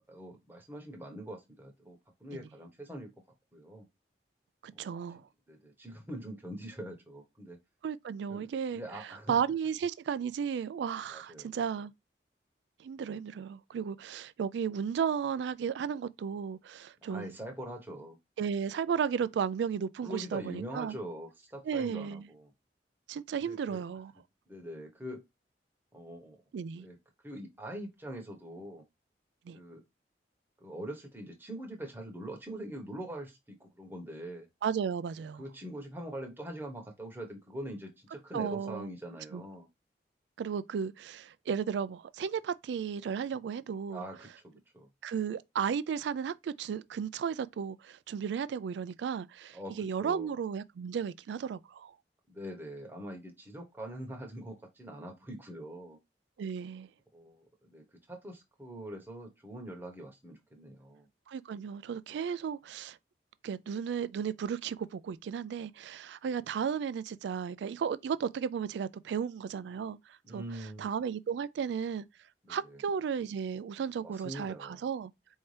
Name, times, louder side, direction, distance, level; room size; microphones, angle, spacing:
voice 1, 0.1-3.1 3.5-3.9 4.7-5.0 5.5-7.6 8.3-8.5 8.7-9.4 11.1-11.6 17.0-18.2 20.0-22.5 23.4-23.8 24.5-25.2 25.9-26.4 26.8-27.0 27.2-28.8 29.5-29.8 30.6-34.5 35.4-39.7 43.9-44.9 49.5-50.3 52.3-56.0 57.1-61.1 70.3-70.9 72.5-72.8 74.0-74.8, right 1 dB, 10° right, 0.9 m, -43 dB
voice 2, 4.6-5.2 7.8-8.8 9.3-11.9 12.8-17.3 18.4-21.0 21.6-22.3 23.1-24.1 26.5-26.9 29.5-29.6 34.6-35.4 38.3-38.9 39.3-39.4 40.4-44.0 45.0-51.9 56.4-56.9 61.3-63.0 63.4-72.1 72.5-75.1, right 7 dB, 80° right, 0.3 m, -34 dB
4.5 x 2.7 x 3.2 m
head